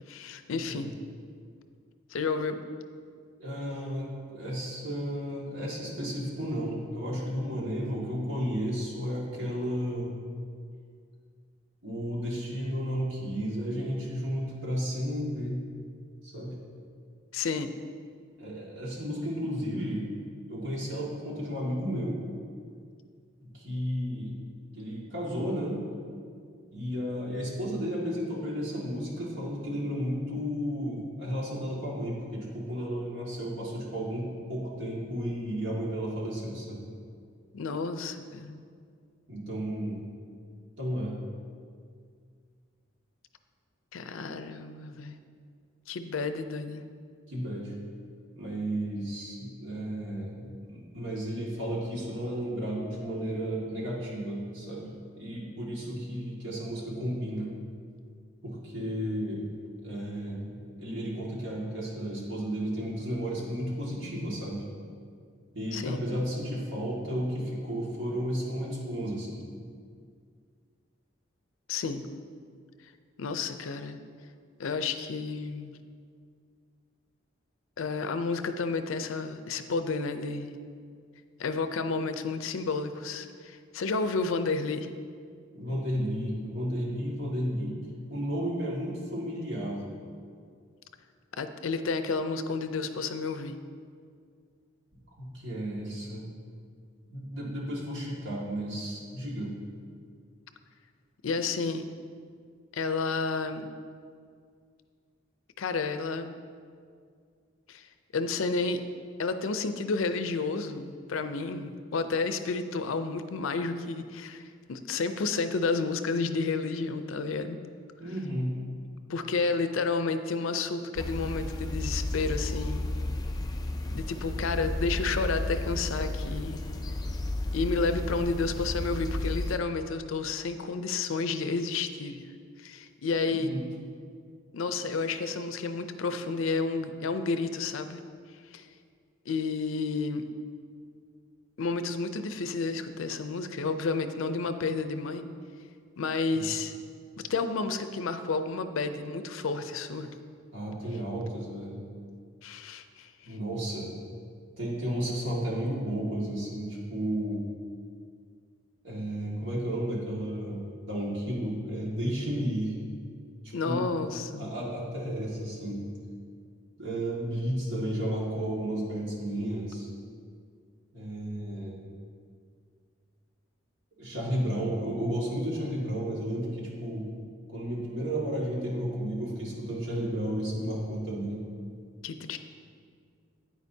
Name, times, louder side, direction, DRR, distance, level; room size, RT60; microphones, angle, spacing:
voice 1, 0.1-0.9 2.1-2.6 17.3-17.7 37.5-38.6 43.9-45.2 45.9-46.8 65.7-66.1 71.7-72.1 73.2-74.0 74.6-75.8 77.8-80.5 81.4-84.9 91.4-93.6 101.2-101.8 102.7-103.7 105.6-106.3 107.7-107.9 108.1-108.8 109.2-114.4 114.7-117.6 119.1-122.8 123.9-126.6 127.5-132.3 132.6-133.5 134.5-138.0 138.5-138.7 139.3-140.2 141.6-145.2 146.0-146.8 147.3-150.1 152.4-153.4 163.5-164.5 182.0-182.4, left 4 dB, 85° left, 9 dB, 0.5 m, -31 dB
voice 2, 3.4-10.1 11.8-15.6 16.2-16.6 18.4-20.0 20.5-22.2 23.4-24.4 24.8-25.8 26.7-36.9 39.3-40.1 40.8-41.1 47.3-47.7 48.4-57.5 58.4-59.5 59.8-64.6 65.5-69.5 85.5-87.8 88.1-89.8 95.2-96.3 97.1-99.5 118.0-118.5 133.3-133.6 146.3-146.5 150.5-151.9 153.2-153.9 154.6-157.4 158.8-162.8 163.6-163.9 164.4-165.9 166.8-169.9 170.9-171.9 174.0-177.1 177.5-181.4, equal, 70° right, -4 dB, 1.9 m, -33 dB
sound 1, 121.0-129.6, left 2 dB, 20° left, 0.3 m, -33 dB
9.5 x 9.0 x 2.7 m, 2.1 s
head